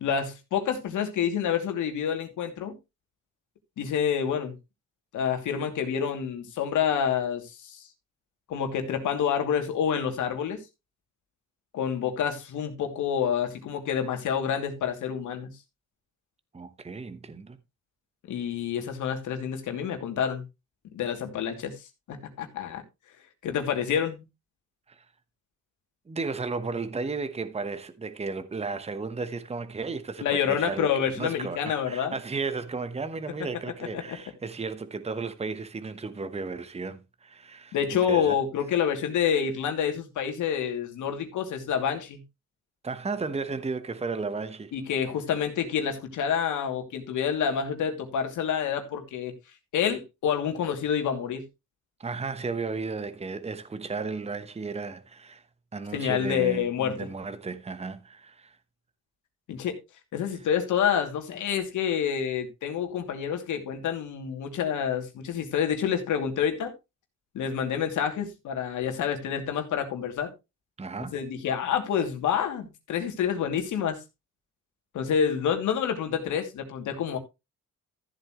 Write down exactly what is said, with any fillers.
Las pocas personas que dicen haber sobrevivido al encuentro, dice, bueno, afirman que vieron sombras como que trepando árboles o en los árboles, con bocas un poco así como que demasiado grandes para ser humanas. Ok, entiendo. Y esas son las tres lindas que a mí me contaron de las Apalaches. ¿Qué te parecieron? Digo, salvo por el detalle de que parece, de que el- la segunda sí es como que, hey, esto se La parece Llorona, a algo pero que versión conozco. americana, Ajá. ¿verdad? Así es, es como que, ah, mira, mira, creo que es cierto que todos los países tienen su propia versión. De hecho, Interesante. creo que la versión de Irlanda de esos países nórdicos es la Banshee. Ajá, tendría sentido que fuera la Banshee. Y que justamente quien la escuchara o quien tuviera la más suerte de topársela era porque él o algún conocido iba a morir. Ajá, sí había oído de que escuchar el Banshee era anuncio Señal de de, de muerte. muerte. Ajá. Pinche, esas historias todas, no sé, es que tengo compañeros que cuentan muchas, muchas historias. De hecho, les pregunté ahorita, les mandé mensajes para, ya sabes, tener temas para conversar. Ajá. Entonces dije, ah, pues va, tres historias buenísimas. Entonces, no, no, no le pregunté a tres, le pregunté como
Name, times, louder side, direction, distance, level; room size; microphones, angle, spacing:
voice 1, 0.0-2.7 3.8-4.5 5.1-7.8 8.5-10.6 11.7-15.5 18.3-20.4 20.9-21.8 22.1-22.8 23.4-24.2 30.2-32.1 34.1-34.2 37.7-42.2 44.7-49.3 49.7-51.4 55.9-57.0 59.5-59.8 60.1-66.7 67.3-70.3 71.1-74.0 74.9-77.2, left 8 dB, 80° left, 2.7 m, -28 dB
voice 2, 16.5-17.6 24.9-25.1 26.1-30.9 31.1-38.4 42.8-44.7 52.0-55.4 55.7-58.6 60.3-60.5 70.8-71.2, right 4 dB, 20° right, 1.1 m, -34 dB
14.5 x 7.8 x 3.1 m
cardioid pair, 90°, 30 cm